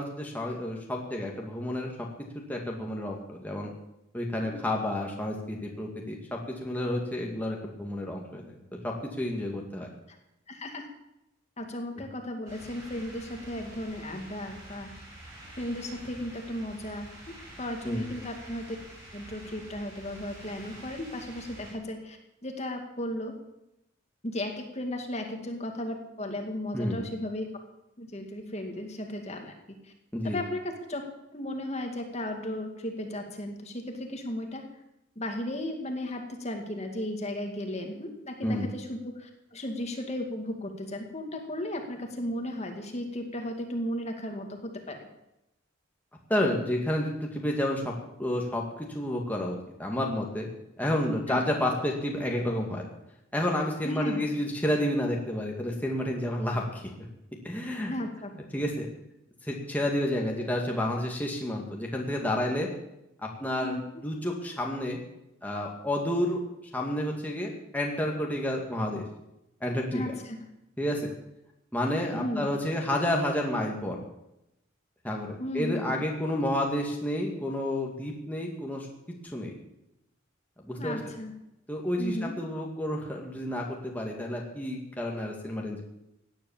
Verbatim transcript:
হচ্ছে স সব জায়গায় একটা ভ্রমণের সবকিছুর তো একটা ভ্রমণের অংশ। যেমন ওইখানে খাবার, সংস্কৃতি, প্রকৃতি সবকিছু মিলে হচ্ছে এগুলার একটা ভ্রমণের অংশ হয়ে থাকে। তো সবকিছুই এনজয় করতে হয়। আ চমৎকার কথা বলেছেন। ফ্রেন্ডদের সাথে এক ধরনের আড্ডা বা ফ্রেন্ডদের সাথে কিন্তু একটা মজা পাওয়ার জন্য হুম, হুম। কিন্তু আপনি হয়তো সমুদ্র ট্রিপটা হয়তোবা ওভাবে প্ল্যানিং করেন। পাশাপাশি দেখা যায় যেটা বলল যে একেক ফ্রেন্ড আসলে একেকজন কথাবার্তা বলে এবং হুম, মজাটাও সেভাবেই হয় যেহেতু ফ্রেন্ডদের সাথে যান আরকি। জি। তবে আপনার কাছে যখন মনে হয় যে একটা আউটডোর ট্রিপে যাচ্ছেন, তো সেক্ষেত্রে কি সময়টা বাহিরেই মানে হাঁটতে চান কিনা? যে এই জায়গায় গেলেন, হুম? নাকি হুম। দেখা যায় শুধু আসলে দৃশ্যটাই উপভোগ করতে চান? কোনটা করলে আপনার কাছে মনে হয় যে সেই ট্রিপটা হয়তো একটু মনে রাখার মতো হতে পারে? আপনার যেখানে যেতে ট্রিপে যাবেন সব ও সবকিছু উপভোগ করা উচিত আমার মতে। এখন যার, যার পার্সপেক্টিভ একেক রকম হয়। এখন আমি সেন্ট মার্টিন হ্যাঁ, গেছি যদি সেরাদ্বীপ না দেখতে পারি, তাহলে সেন্ট মার্টিন যেয়ে আমার লাভ কি? আচ্ছা। ঠিক আছে? সে সেরাদ্বীপের জায়গা যেটা হচ্ছে বাংলাদেশের শেষ সীমান্ত। যেখান থেকে দাঁড়াইলে আপনার হুম, হুম। দুই চোখ সামনে আ অদূর সামনে হচ্ছে গিয়ে অ্যান্টার্কটিকা মহাদেশ, অ্যান্টার্কটিকা। আচ্ছা। ঠিক আছে? মানে হুম, আপনার হচ্ছে হাজার, হাজার মাইল পর। সাগরে। হুম, এর হুম। আগে কোন মহাদেশ নেই, কোন দ্বীপ নেই, কোন স কিচ্ছু নেই। বুঝতে পারছেন? আচ্ছা। তো ওই হুম, জিনিসটা হুম। আপনি উপভোগ কর যদি না করতে পারি তাহলে আর কি কারণে আর সিনেমা টেন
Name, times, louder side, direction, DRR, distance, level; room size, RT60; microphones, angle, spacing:
voice 1, 0.0-1.9 2.5-3.7 4.1-8.6 8.8-9.9 12.0-12.1 17.8-18.1 26.7-27.0 30.1-30.4 38.4-38.7 46.3-47.9 48.2-50.5 50.8-52.8 53.3-56.9 57.4-57.9 58.5-58.9 59.4-62.7 63.2-63.7 64.0-65.0 65.4-66.4 66.7-69.0 69.6-70.0 70.8-71.1 71.7-74.0 75.0-78.9 79.3-79.5 80.6-81.0 81.7-85.8, left 1 dB, 10° left, -1 dB, 2.0 m, -30 dB
voice 2, 10.5-10.9 11.6-14.9 15.6-18.7 19.1-22.2 22.4-23.3 24.2-27.5 28.0-29.5 29.8-29.9 30.2-31.0 31.3-34.6 35.2-45.0 51.3-51.7 53.8-54.2 57.8-58.3 63.6-63.8 69.9-70.4 72.1-72.5 75.4-76.0 80.8-81.3 82.0-82.3, left 1 dB, 30° left, 4 dB, 2.2 m, -35 dB
sound 1, 12.5-21.7, right 1 dB, 20° right, 7.8 m, -47 dB
17.0 x 10.5 x 7.2 m, 0.86 s
head